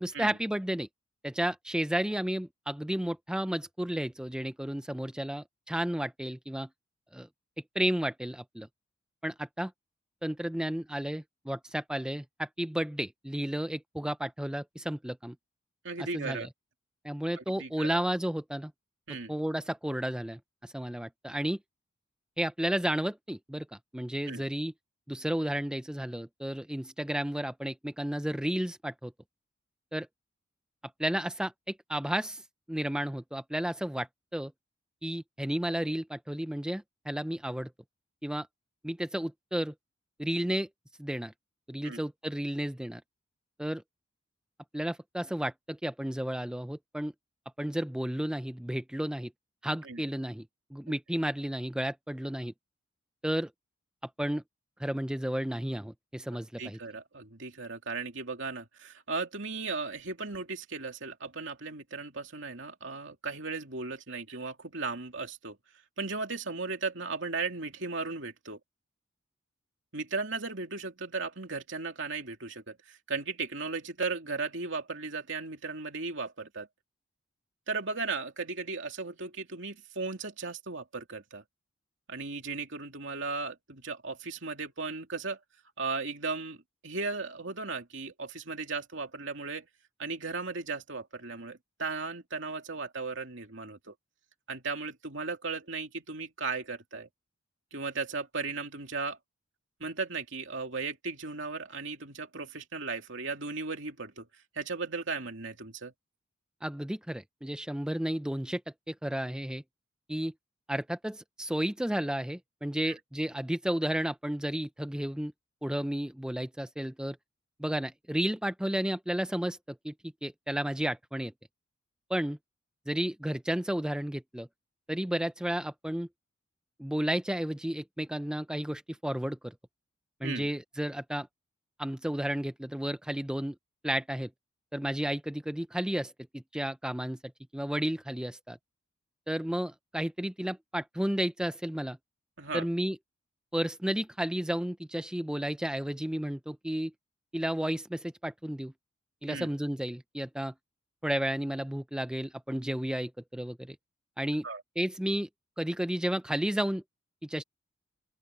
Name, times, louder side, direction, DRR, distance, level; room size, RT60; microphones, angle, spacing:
voice 1, 0.0-0.9 1.2-6.7 7.1-7.3 7.7-8.7 9.2-9.7 10.2-15.3 16.0-16.5 17.0-18.7 19.3-21.6 22.4-23.7 23.9-24.7 25.1-29.1 29.9-30.1 31.0-32.4 32.7-34.1 34.3-34.5 35.0-37.7 38.2-38.5 38.8-39.7 40.2-40.7 41.0-41.3 41.7-43.0 43.6-43.8 44.7-47.1 47.6-49.3 49.6-50.5 50.7-52.5 53.2-53.5 54.2-54.4 54.8-56.8 106.6-108.6 108.9-109.6 110.1-110.3 110.7-115.3 115.6-117.2 117.6-119.9 120.2-121.3 122.1-122.4 122.9-124.5 124.9-126.1 126.8-129.5 130.2-131.3 131.8-133.6 133.8-134.3 134.7-137.2 137.5-138.6 139.3-142.0 142.5-143.0 143.5-146.9 147.3-148.7 149.2-150.5 151.0-153.8 154.2-154.4 154.8-155.3 155.6-156.8 157.2-157.4, right 1 dB, 5° right, 0.4 m, -32 dB
voice 2, 15.8-16.5 17.3-18.0 19.1-19.3 24.3-24.4 41.8-42.0 49.8-50.0 56.6-65.6 66.0-68.6 69.9-76.7 77.7-81.4 82.1-85.4 85.8-89.7 90.0-93.9 94.5-97.1 97.7-99.2 99.8-104.3 104.5-105.9 112.8-112.9 130.2-130.5 142.4-142.7 149.3-149.5 154.4-154.6, right 4 dB, 65° right, 3.0 m, -36 dB
open air
head